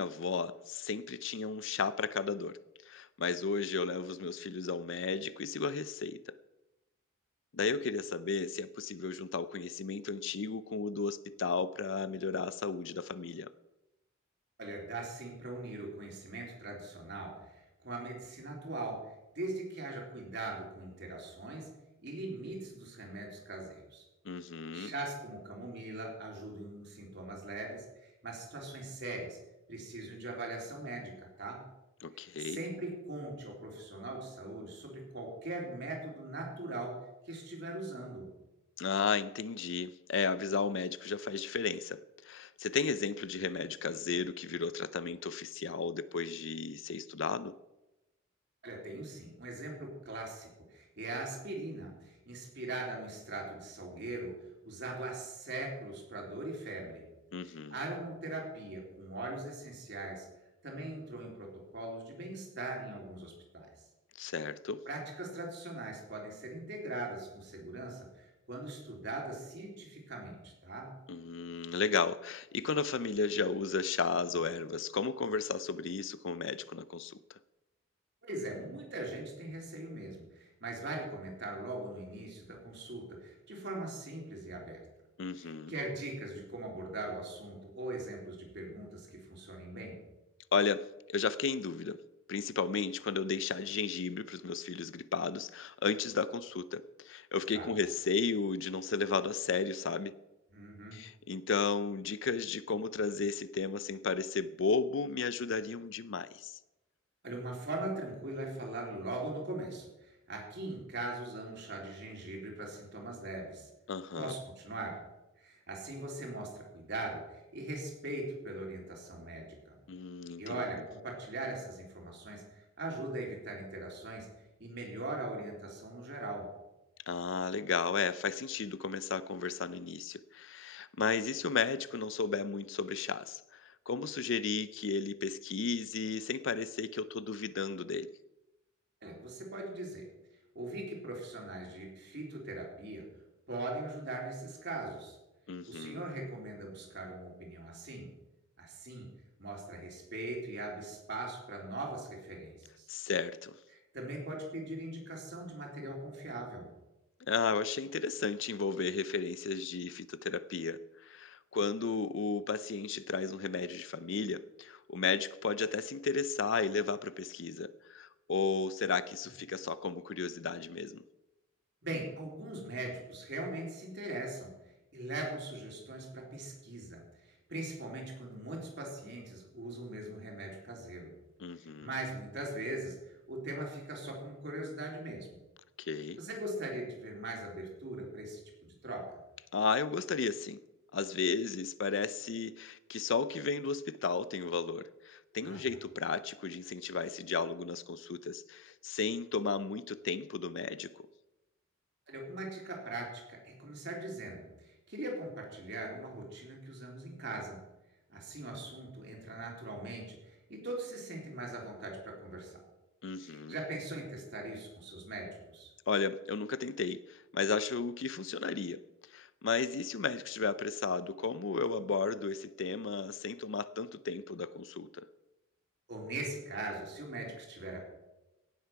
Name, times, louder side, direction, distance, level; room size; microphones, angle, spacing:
voice 1, 0.0-2.6 2.9-6.2 7.5-13.5 24.2-24.9 32.0-32.6 38.8-42.0 42.2-47.6 57.3-57.8 64.2-64.8 71.1-77.4 85.2-85.7 90.5-92.0 92.3-100.1 100.9-106.6 113.9-114.3 119.9-120.6 127.1-138.1 145.5-146.0 152.9-153.5 157.3-171.0 181.4-181.9 185.8-186.2 189.5-190.6 190.9-201.1 213.0-213.5 215.9-218.8 219.1-225.1, left 5 dB, 65° left, 0.5 m, -34 dB
voice 2, 14.6-21.7 22.0-24.0 24.7-29.4 29.7-31.7 32.1-37.0 37.3-38.3 48.6-54.3 54.6-57.1 57.4-60.3 60.6-63.7 64.9-70.9 78.2-84.8 85.4-90.0 97.5-97.7 100.5-101.0 107.2-113.7 114.2-115.0 115.4-119.8 120.4-124.3 124.6-126.5 139.0-140.0 140.5-143.0 143.5-145.2 145.7-148.1 148.6-149.1 149.4-152.9 153.7-156.7 171.8-174.5 174.9-181.1 181.6-185.3 186.2-189.2 195.4-195.6 202.1-207.6 208.1-212.6 213.2-215.7 225.9-227.8, right 2 dB, 55° right, 3.9 m, -41 dB
17.0 x 8.1 x 5.9 m
head